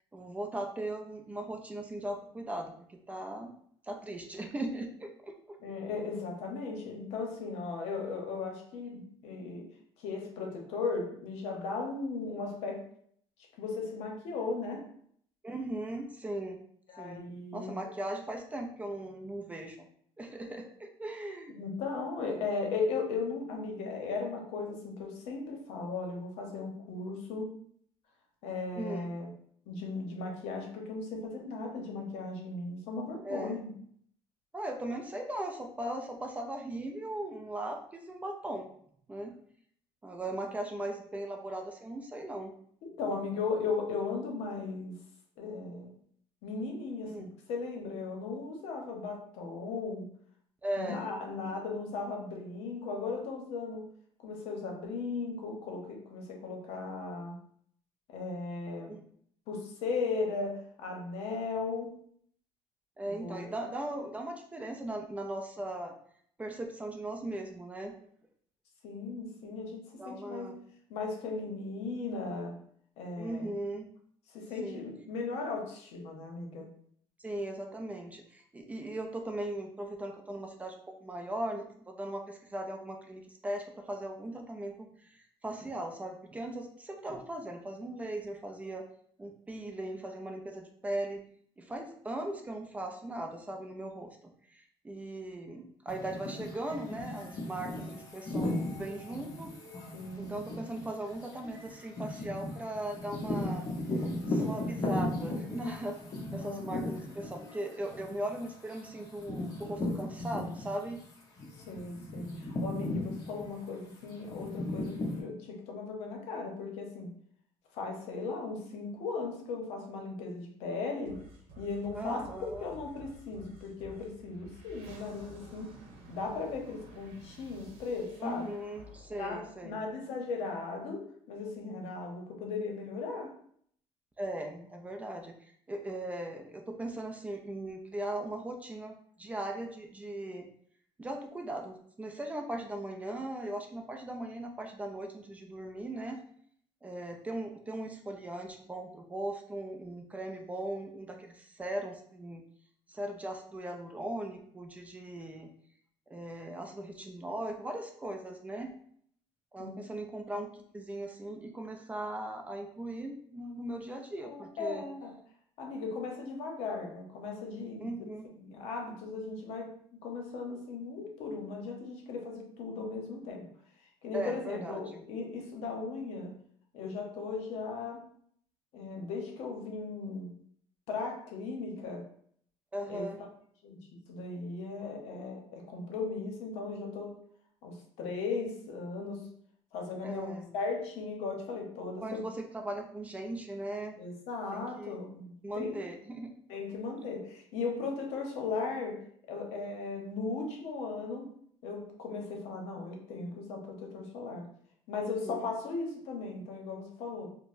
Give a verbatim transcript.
Eu vou voltar a ter uma rotina assim de autocuidado, porque tá, tá triste. É, exatamente. Então, assim, ó, eu, eu, eu acho que, eh, que esse protetor já dá um, um aspecto de que você se maquiou, né? Uhum, sim, sim. Nossa, Aí, maquiagem faz tempo que eu não, não vejo. então, é, é, eu, eu não, amiga, era uma coisa assim que eu sempre falo, olha, eu vou fazer um curso Hum, é, de, de maquiagem, porque eu não sei fazer nada de maquiagem em mim, isso é uma é. vergonha. Ah, eu também não sei não, eu só, pa- só passava rímel, um lápis e um batom, né? Agora maquiagem mais bem elaborada assim, eu não sei não. Então, amiga, eu, eu, eu ando mais é, menininha, assim, Hum, porque você lembra, eu não usava batom, é. na- nada, não usava brinco, agora eu tô usando, comecei a usar brinco, coloquei, comecei a colocar é, pulseira, anel, É, então, e vou, dá, dá, dá uma diferença na, na nossa percepção de nós mesmos, né? sim, sim, a gente se Dá sente mais, uma. mais feminina, é, Uhum, se sim, sente melhor autoestima, né, amiga? sim, exatamente. E, e- e eu tô também, aproveitando que eu tô numa cidade um pouco maior, né, tô dando uma pesquisada em alguma clínica estética para fazer algum tratamento facial, sabe? Porque antes eu sempre estava fazendo, fazia um laser, fazia um peeling, fazia uma limpeza de pele, e faz anos que eu não faço nada, sabe, no meu rosto. E a idade vai chegando, né? As marcas de expressão vêm junto, então eu tô pensando em fazer algum tratamento assim facial para dar uma suavizada na- nessas marcas de expressão, porque eu, eu me olho no espelho e me sinto com o rosto cansado, sabe? Sim, sim. Ô, amiga, você falou uma coisa assim, outra coisa que eu tinha que tomar vergonha na cara, porque assim, faz, sei lá, uns cinco anos que eu faço uma limpeza de pele e eu não faço porque eu Aham. não preciso, porque eu preciso sim, no nariz, assim, dá pra ver aqueles pontinhos pretos, sabe? Uhum, sei, Na, sei. nada exagerado, mas assim, era algo que eu poderia melhorar. É, é verdade. Eu, é, eu tô pensando assim em criar uma rotina diária de, de, de autocuidado, né, seja na parte da manhã, eu acho que na parte da manhã e na parte da noite antes de dormir, né? É, ter um, ter um esfoliante bom pro rosto, um, um creme bom, um daqueles sérums, assim, sérum de ácido hialurônico, de, de é, ácido retinóico, várias coisas, né? Tava pensando em comprar um kitzinho assim e começar a incluir no no meu dia a dia, É, porque é, amiga, começa devagar, né? Começa de, uhum, assim, hábitos, a gente vai começando assim, um por um. Não adianta a gente querer fazer tudo ao mesmo tempo. Que nem, por é exemplo, verdade. i- isso da unha, eu já tô já, é, desde que eu vim pra clínica, eu Aham, falei, gente, isso daí é, é, é compromisso, então eu já tô há uns três anos fazendo a minha unha é. certinha, igual eu te falei, toda Principalmente semana. você que trabalha com gente, né? Tem que Exato. Tem, manter. Tem que manter. E o protetor solar, eu- é, no último ano, eu comecei a falar, não, eu tenho que usar o protetor solar. Mas eu só Uhum. faço isso também, então, igual você falou.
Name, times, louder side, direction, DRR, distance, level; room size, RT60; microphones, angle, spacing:
voice 1, 0.1-3.6 3.9-5.6 15.4-16.6 17.0-17.2 17.5-19.9 20.2-21.6 22.2-22.5 28.8-29.1 33.2-33.6 34.5-38.7 39.1-39.4 40.0-42.5 43.1-43.2 47.1-47.3 50.6-51.1 51.5-51.6 58.9-59.0 63.0-65.9 66.4-68.0 70.0-70.6 73.2-73.9 74.6-74.9 77.2-88.8 89.2-91.2 91.6-99.5 100.2-103.7 104.3-106.0 106.3-111.0 121.9-122.7 128.2-129.9 134.2-140.5 141.0-146.2 146.8-152.4 152.9-155.5 156.1-158.7 159.5-164.8 167.8-168.3 174.1-175.0 182.7-183.2 190.0-190.5 192.0-194.0 194.5-195.0 195.4-196.3 205.0-205.5, right 1 dB, 15° right, 4 dB, 0.3 m, -39 dB
voice 2, 5.6-9.7 10.0-12.9 13.6-14.9 16.9-17.8 21.5-27.6 28.4-29.3 29.7-33.7 42.8-45.0 45.4-45.9 46.4-50.1 50.8-53.9 54.2-57.4 58.1-59.0 59.5-62.0 63.1-63.5 68.8-70.6 70.9-72.6 73.0-73.5 74.3-76.7 99.9-100.3 106.3-106.6 111.7-117.1 117.7-121.2 121.6-122.3 122.6-125.8 126.1-128.5 129.2-133.3 159.6-159.8 164.2-165.1 165.6-168.0 168.4-173.5 174.0-176.3 176.7-178.1 178.7-180.3 180.9-182.1 182.9-183.1 183.6-183.8 184.1-187.2 187.6-189.3 189.7-192.3 194.0-195.8 196.5-201.3 201.6-204.4 204.9-207.3, left 4 dB, 80° left, 2 dB, 0.7 m, -37 dB
sound 1, 95.9-111.0 111.4-115.2, left 1 dB, 35° left, 0.7 m, -37 dB
sound 2, 121.0-130.4, right 1 dB, 65° right, 0.8 m, -53 dB
4.5 x 2.0 x 2.4 m, 0.63 s
cardioid pair, 150°, 11 cm